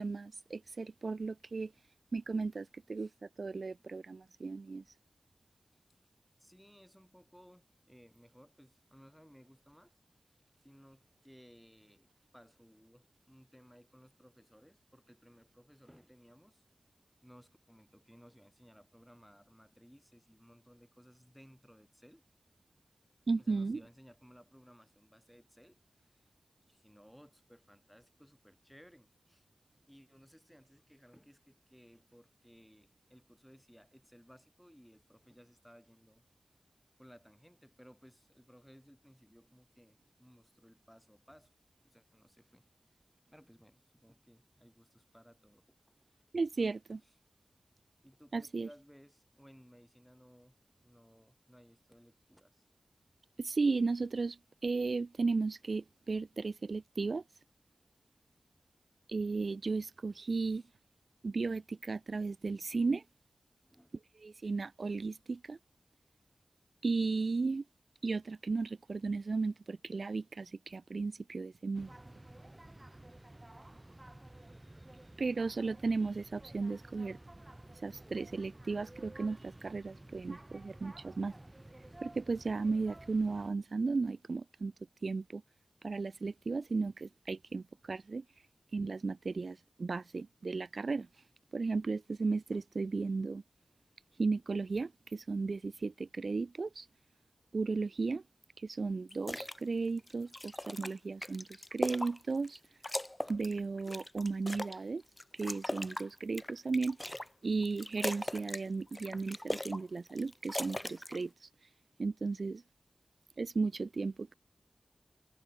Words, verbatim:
más Excel por lo que me comentas que te gusta todo lo de programación y eso. Sí, es un poco eh, mejor, pues a mí me gusta más, sino que pasó un tema ahí con los profesores, porque el primer profesor que teníamos nos comentó que nos iba a enseñar a programar matrices y un montón de cosas dentro de Excel. Uh-huh. O sea, nos iba a enseñar como la programación base de Excel. Y no, súper fantástico, súper chévere. Y unos estudiantes se quejaron que es que, que porque el curso decía Excel básico y el profe ya se estaba yendo por la tangente, pero pues el profe desde el principio como que mostró el paso a paso, o sea, no se fue. Pero pues bueno, supongo que hay gustos para todo. Es cierto. ¿Y tú Así es. ves o en medicina no, no, no hay esto de electivas? Sí, nosotros eh, tenemos que ver tres electivas. Eh, yo escogí bioética a través del cine, medicina holística y, y otra que no recuerdo en ese momento porque la vi casi que a principio de ese mes. Pero solo tenemos esa opción de escoger esas tres electivas. Creo que en otras carreras pueden escoger muchas más, porque pues ya a medida que uno va avanzando no hay como tanto tiempo para las selectivas, sino que hay que enfocarse en las materias base de la carrera. Por ejemplo, este semestre estoy viendo ginecología, que son diecisiete créditos, urología, que son dos créditos, oftalmología son dos créditos, veo humanidades, que son dos créditos también, y gerencia de y administración de la salud, que son tres créditos. Entonces es mucho tiempo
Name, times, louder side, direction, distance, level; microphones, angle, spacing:
voice 1, 0.0-1.7 2.1-3.1 3.4-4.8 23.3-23.8 46.3-47.0 48.3-48.7 53.4-54.4 54.6-57.2 59.1-60.6 61.2-63.0 64.2-65.6 66.8-67.6 68.0-71.9 75.2-77.2 77.8-81.3 82.0-84.7 85.0-85.4 85.8-88.2 88.7-91.1 91.5-93.4 94.2-96.9 97.5-98.2 98.6-101.5 101.7-102.6 103.3-105.0 105.3-107.2 107.4-111.5 112.0-112.6 113.4-114.3, right 4 dB, 70° right, 0.3 m, -35 dB
voice 2, 6.4-9.9 10.6-16.6 17.2-22.2 23.4-26.3 26.7-29.5 29.9-36.2 37.0-41.5 41.8-42.7 43.3-46.0 46.6-47.1 48.0-52.7 53.7-53.8 60.5-60.7 63.6-64.0, equal, ahead, 7.2 m, -60 dB
sound 1, 71.7-83.5, right 1 dB, 25° right, 2.5 m, -53 dB
sound 2, 99.1-99.6 100.0-102.6 102.8-104.8 105.2-107.3 107.6-108.6 108.9-109.8 110.1-111.2, left 1 dB, 20° left, 0.8 m, -39 dB
wide cardioid pair, 50°, 0 cm